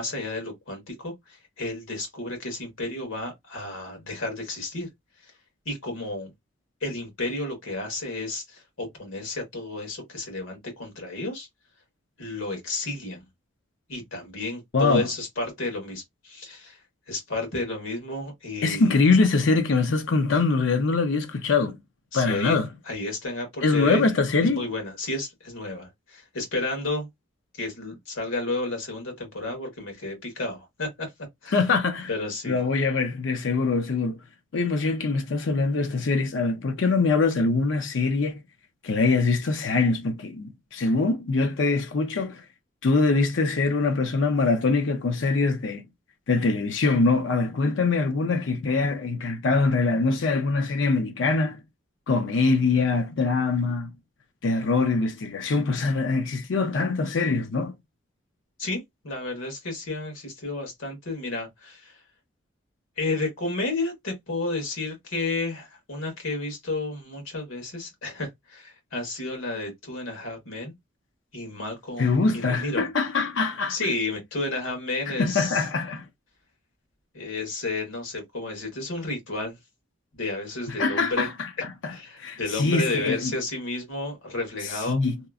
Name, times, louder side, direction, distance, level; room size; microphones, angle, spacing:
voice 1, 0.0-4.9 5.6-6.3 6.8-11.5 12.2-13.2 13.9-16.8 17.1-18.9 22.1-22.6 22.9-24.0 24.4-27.1 27.6-31.1 31.4-31.6 32.1-32.6 58.6-62.0 63.0-70.7 71.3-72.9 73.7-75.6 77.1-79.6 80.1-81.3 81.9-85.0, left 2 dB, 85° left, 1.4 m, -32 dB
voice 2, 14.7-15.1 18.6-21.8 22.1-22.7 23.6-24.6 31.5-32.1 32.4-34.2 34.5-38.4 38.8-42.4 42.8-45.8 46.3-51.6 52.1-53.9 54.4-57.7 72.0-73.8 75.1-76.0 80.7-81.9 82.2-83.3 84.7-85.2, left 3 dB, 65° left, 0.5 m, -23 dB
3.0 x 2.3 x 2.3 m
head